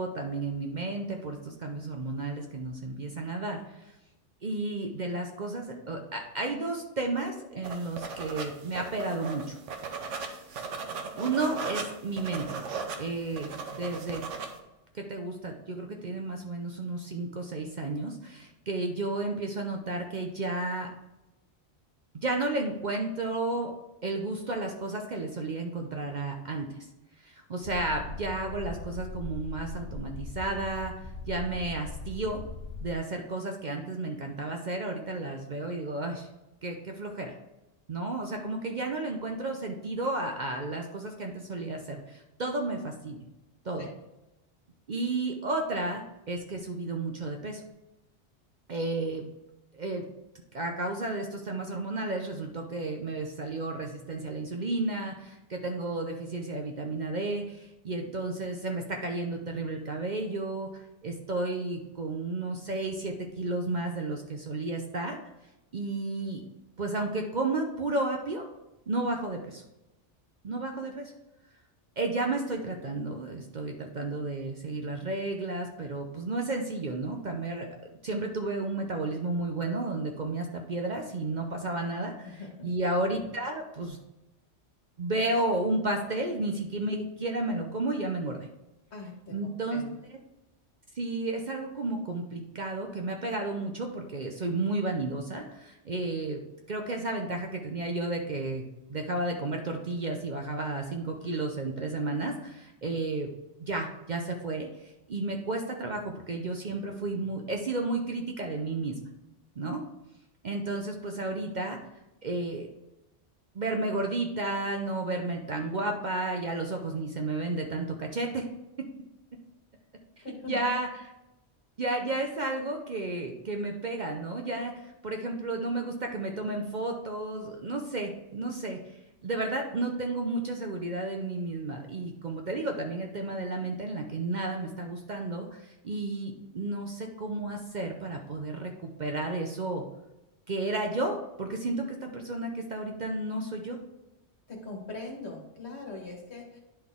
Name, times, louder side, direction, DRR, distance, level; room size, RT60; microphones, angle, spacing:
voice 1, 0.0-3.6 4.4-9.6 11.2-12.6 13.0-14.2 14.9-20.9 22.1-23.7 24.0-26.7 27.2-32.4 32.8-36.3 36.6-37.3 37.9-43.2 43.6-43.9 44.9-47.6 48.7-49.2 49.7-50.1 50.5-65.2 65.7-66.4 66.8-68.5 68.9-69.6 70.4-71.1 72.0-77.7 78.0-82.3 82.6-84.0 85.0-88.5 89.3-89.8 91.0-96.4 96.7-103.3 103.6-109.0 109.6-109.8 110.4-111.8 112.2-112.7 113.5-118.4 118.8-118.9 120.5-120.9 121.8-128.8 129.2-139.8 140.5-143.8, right 2 dB, 45° right, 3 dB, 0.7 m, -32 dB
sound 1, 7.6-14.6, right 5 dB, 90° right, 1.2 m, -37 dB
sound 2, 27.6-33.0, left 3 dB, 90° left, 1.0 m, -40 dB
voice 2, 82.3-82.7 88.9-90.0 120.2-120.8 144.5-146.6, left 3 dB, 65° left, 0 dB, 1.7 m, -41 dB
10.0 x 4.0 x 3.6 m, 0.97 s
omnidirectional pair, 1.2 m